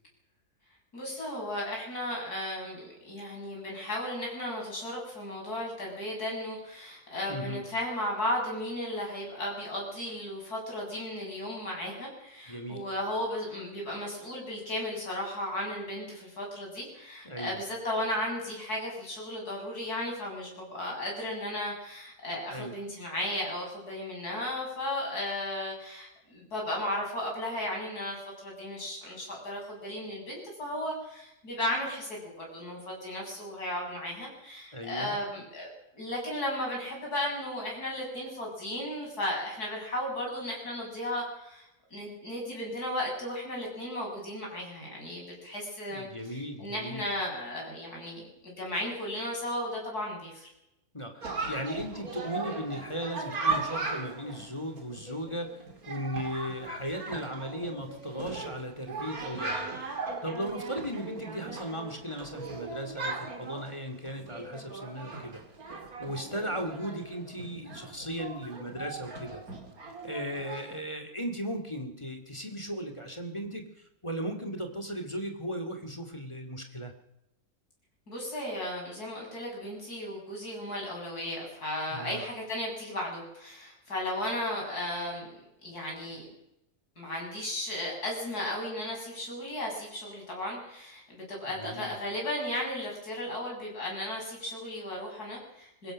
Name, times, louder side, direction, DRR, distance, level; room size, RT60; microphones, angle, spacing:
voice 1, 0.9-35.7 35.9-50.5 78.1-85.4 85.6-86.3 87.0-95.9, left 1 dB, 80° left, -1 dB, 7.9 m, -35 dB
voice 2, 7.3-7.6 12.5-12.8 17.2-17.6 22.5-22.7 34.7-35.1 45.9-47.0 50.9-69.4 70.0-76.9 81.9-82.3 91.5-91.9, equal, 20° left, 4 dB, 2.3 m, -37 dB
Chatter, 51.2-70.8, right 3 dB, 70° right, 2.9 m, -38 dB
23.0 x 20.0 x 6.4 m, 0.85 s
omnidirectional pair, 1.6 m